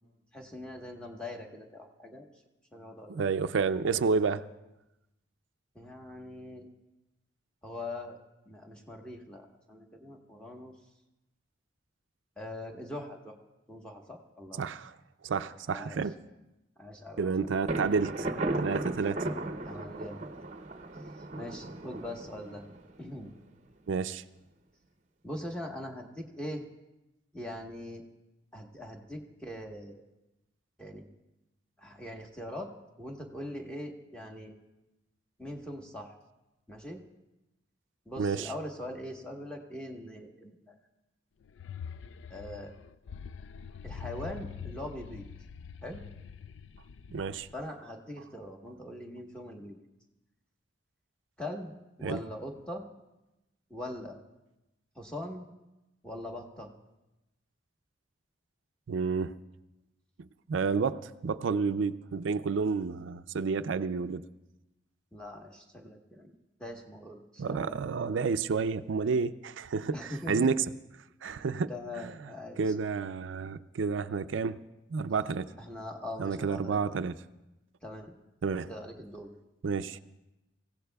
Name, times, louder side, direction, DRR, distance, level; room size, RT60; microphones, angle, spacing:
voice 1, 0.3-2.3 2.7-3.2 5.7-6.7 7.6-8.2 8.4-10.7 12.4-13.3 13.7-14.6 15.7-16.0 16.8-17.5 19.6-20.3 21.4-22.6 23.0-23.3 25.2-26.6 27.3-28.0 28.5-30.0 30.8-31.1 31.8-32.7 33.0-34.5 35.4-36.1 36.7-37.0 38.1-40.7 42.3-42.7 43.8-45.3 45.8-46.0 47.5-49.8 51.4-51.7 52.0-52.8 53.7-54.2 54.9-55.5 56.0-56.7 65.1-66.3 66.6-67.8 69.9-70.5 71.2-72.7 75.6-76.8 77.8-78.1 78.7-79.3, left 1 dB, 5° left, 1 dB, 1.2 m, -42 dB
voice 2, 3.1-4.4 14.5-14.9 15.2-16.1 17.2-18.3 18.5-19.3 23.9-24.2 38.2-38.5 47.1-47.5 52.0-52.2 58.9-59.3 60.2-64.2 67.4-70.6 71.2-71.7 72.0-72.1 72.6-74.6 74.9-75.5 76.2-77.1 78.4-78.7 79.6-80.0, right 5 dB, 90° right, 11 dB, 0.4 m, -30 dB
Thunder, 17.7-23.3, right 2 dB, 40° right, 0.7 m, -36 dB
sound 1, 41.4-47.8, left 6 dB, 80° left, 0.4 m, -44 dB
25.0 x 16.0 x 2.3 m, 0.97 s
head